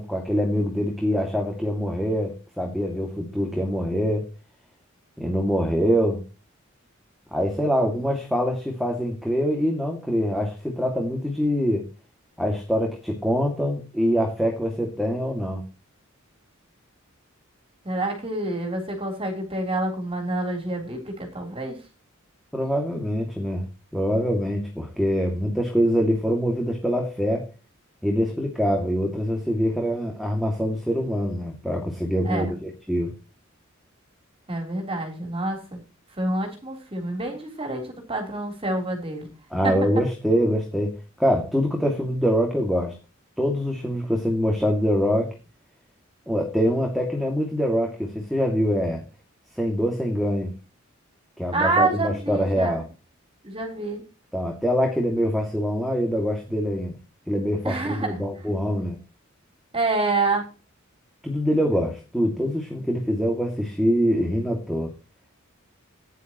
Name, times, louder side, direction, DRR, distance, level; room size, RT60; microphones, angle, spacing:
voice 1, 0.0-4.3 5.2-6.2 7.3-11.9 12.4-15.6 22.5-23.6 23.9-27.5 28.0-33.1 39.5-40.9 41.2-42.9 43.4-45.3 46.3-49.0 49.6-50.5 51.4-52.8 54.3-56.9 57.3-59.0 61.2-64.9, equal, ahead, 1 dB, 2.3 m, -24 dB
voice 2, 17.8-21.8 32.3-32.6 34.5-35.8 36.2-39.3 39.6-39.7 51.5-52.8 53.4-54.0 57.6-58.2 59.7-60.5, right 2 dB, 30° right, 2 dB, 3.8 m, -27 dB
17.0 x 10.5 x 3.1 m, 0.32 s
head